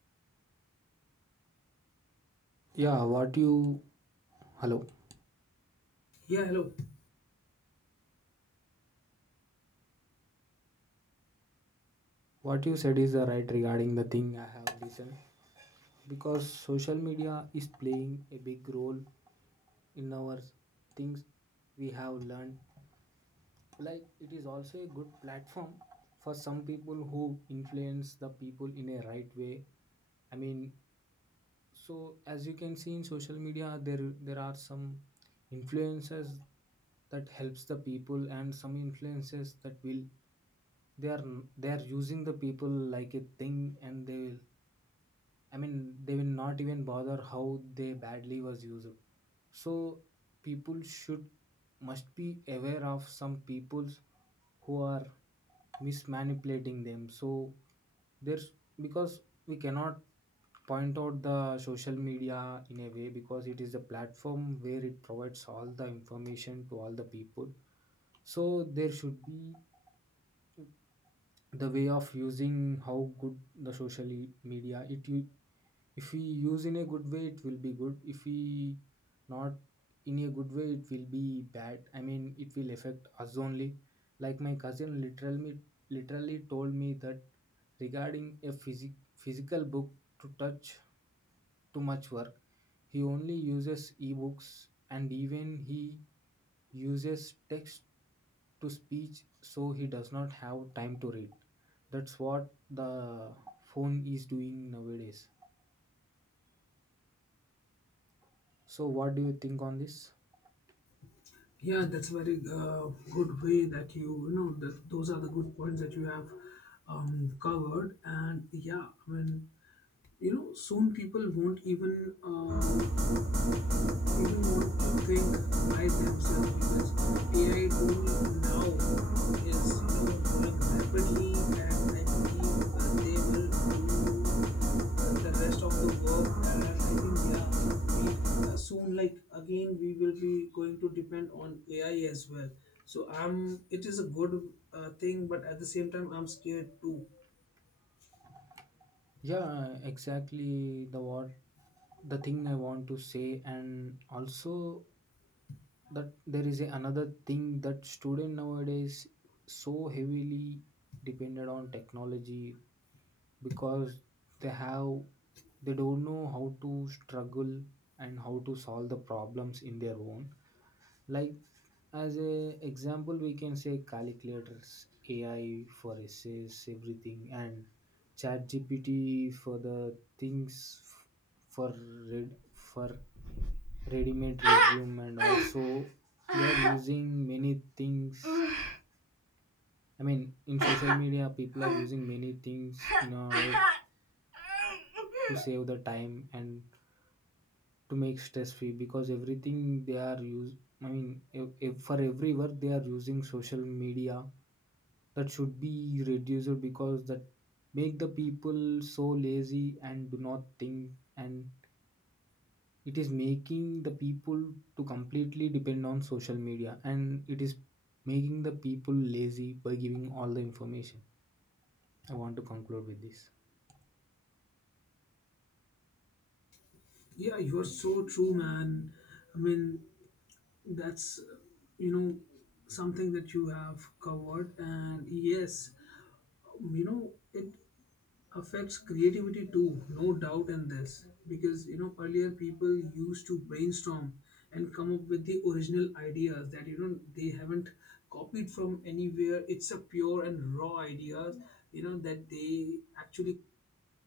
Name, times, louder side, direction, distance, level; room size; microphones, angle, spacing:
voice 1, 2.7-3.8 4.4-4.8 12.4-15.3 15.6-19.0 19.9-20.5 21.0-21.2 21.8-22.5 23.8-29.6 30.3-30.7 31.8-35.0 35.5-36.4 37.1-40.1 41.0-44.4 45.5-48.9 49.5-50.0 50.4-51.2 51.8-54.0 54.6-55.1 55.7-57.5 58.2-58.5 58.8-59.2 59.5-59.9 60.7-67.5 68.3-69.6 70.6-70.7 71.5-75.2 76.0-78.8 79.3-79.5 80.1-83.7 84.2-85.6 85.9-87.2 87.8-88.9 89.2-89.9 90.2-90.8 91.7-92.3 92.9-96.0 96.7-97.8 98.6-101.3 101.9-102.4 102.7-105.3 108.7-110.1 148.2-148.5 149.2-151.3 152.0-154.8 155.9-159.1 159.5-160.6 161.0-162.6 163.4-163.9 164.4-165.0 165.6-167.6 168.0-170.3 170.8-171.4 171.9-177.6 178.2-179.9 180.2-181.0 181.5-183.0 183.9-185.9 186.3-188.4 190.0-193.6 195.3-196.6 197.9-200.5 200.8-204.3 205.2-207.2 207.7-210.9 211.2-211.5 212.9-217.5 218.1-220.9 222.1-223.3, right 1 dB, 15° right, 0.4 m, -36 dB
voice 2, 6.3-6.9 111.3-119.4 120.2-122.9 124.2-128.9 129.4-134.4 135.0-137.7 137.9-138.2 138.4-142.5 142.9-147.0 152.0-152.1 155.9-156.0 227.1-229.8 230.6-231.4 231.8-232.4 232.7-236.1 236.4-237.5 238.3-253.3, left 4 dB, 55° left, 0.4 m, -35 dB
sound 1, 122.5-138.6, equal, 45° right, 1.1 m, -30 dB
Human voice, 182.8-182.9 183.2-184.8 185.2-185.7 186.3-186.8 188.2-188.7 190.6-191.0 191.6-191.8 192.8-193.1 193.3-193.8 194.3-195.4, right 2 dB, 80° right, 1.1 m, -28 dB
3.1 x 2.2 x 3.5 m
head